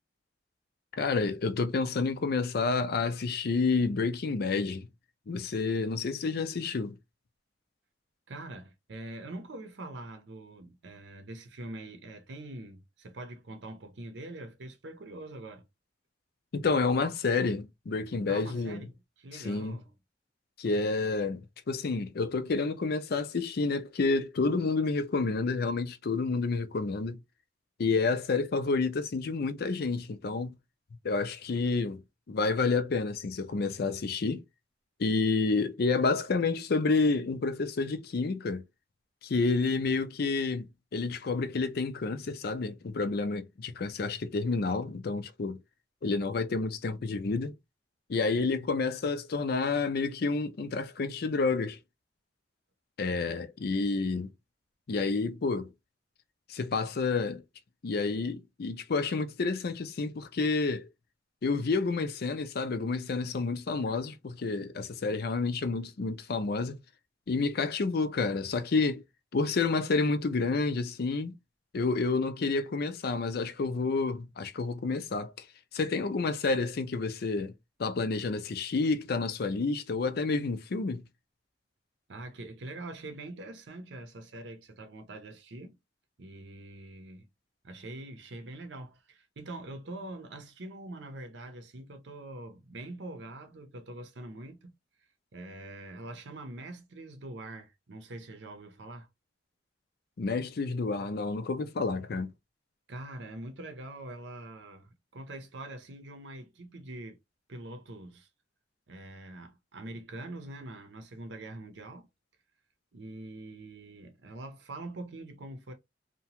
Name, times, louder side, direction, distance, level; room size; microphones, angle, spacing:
voice 1, 1.0-4.9 5.3-7.0 16.5-18.8 19.3-19.8 20.6-27.2 27.8-30.5 31.0-32.0 32.3-34.4 35.0-38.6 39.2-45.6 46.0-47.5 48.1-51.8 53.0-54.3 54.9-55.7 56.5-57.4 57.8-60.9 61.4-66.8 67.3-69.0 69.3-71.3 71.7-75.3 75.7-77.5 77.8-81.0 100.2-102.3, left 4 dB, 55° left, 0.5 m, -29 dB
voice 2, 8.3-15.7 18.3-19.9 48.3-48.6 82.1-85.8 86.2-87.3 87.6-94.7 95.0-99.1 102.9-107.2 107.5-108.3 108.9-112.1 112.9-115.7, right 2 dB, 70° right, 0.6 m, -44 dB
2.8 x 2.2 x 2.9 m
head